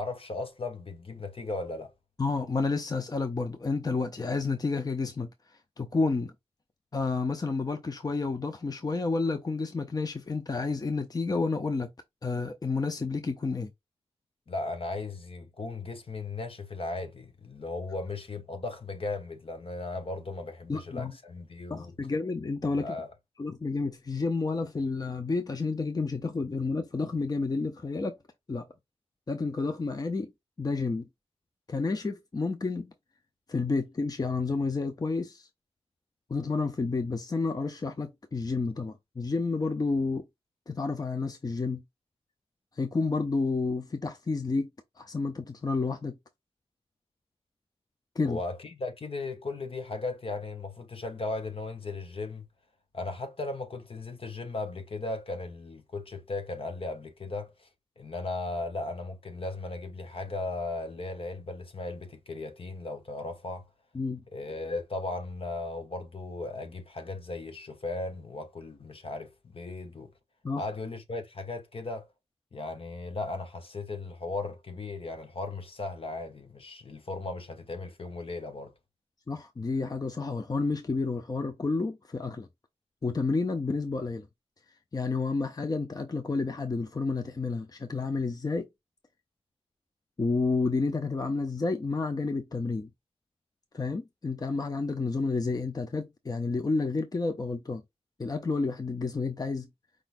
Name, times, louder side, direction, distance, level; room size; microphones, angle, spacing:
voice 1, 0.0-1.9 14.5-21.9 22.8-23.1 48.2-52.5 52.9-57.7 58.0-63.6 64.3-70.1 70.6-72.0 72.5-78.7, left 3 dB, 60° left, 1.1 m, -36 dB
voice 2, 2.2-6.3 6.9-11.9 12.2-13.7 20.7-21.1 21.7-23.0 23.4-28.2 28.5-28.7 29.3-30.3 30.6-31.1 31.7-32.9 33.5-35.5 36.3-40.3 40.7-41.8 42.7-44.7 45.0-46.2 48.2-48.4 63.9-64.2 70.4-70.6 79.3-82.5 83.0-84.3 84.9-88.7 90.2-92.9 93.7-97.8 98.2-99.7, left 3 dB, 35° left, 0.6 m, -30 dB
4.9 x 3.8 x 2.5 m
wide cardioid pair, 90°, 10 cm